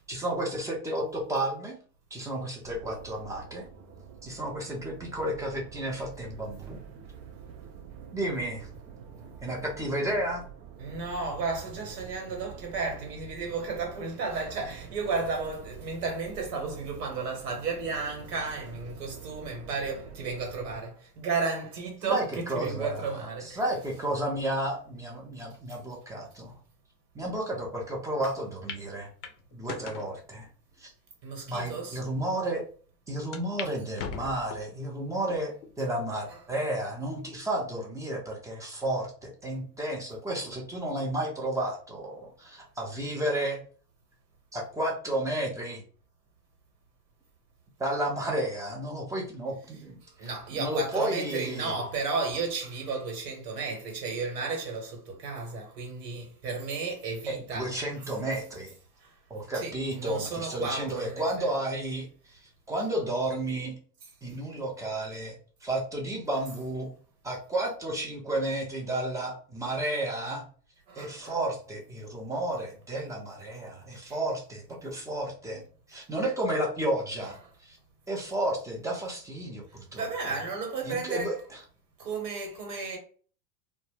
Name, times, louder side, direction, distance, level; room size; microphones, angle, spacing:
voice 1, 0.1-1.7 2.1-3.7 4.2-6.8 8.1-8.7 9.4-10.4 22.1-26.6 27.1-29.1 29.5-30.5 30.8-30.9 31.5-32.6 33.1-43.6 44.5-45.8 47.8-51.8 57.3-58.7 59.3-63.8 64.2-65.3 65.6-66.9 67.2-70.4 71.0-75.6 75.9-77.8 78.1-80.1 80.8-81.6, right 1 dB, 5° right, 0.5 m, -32 dB
sound 1, 2.6-20.8, right 7 dB, 50° right, 0.7 m, -47 dB
voice 2, 10.8-23.6 31.2-32.0 50.0-57.7 59.0-59.2 59.5-61.5 70.9-71.4 74.0-74.2 77.2-77.3 79.7-81.3 82.0-83.0, right 4 dB, 65° right, 1.2 m, -33 dB
sound 2, 28.2-28.3 28.7-28.8 29.2-30.1 30.8-30.9 31.6-31.7 32.0-32.1 33.3-33.7 34.0-34.7 35.3-35.7 36.3-36.4 37.5-37.9, left 7 dB, 45° left, 0.5 m, -40 dB
2.1 x 2.1 x 3.2 m
hypercardioid pair, 85°, 50 cm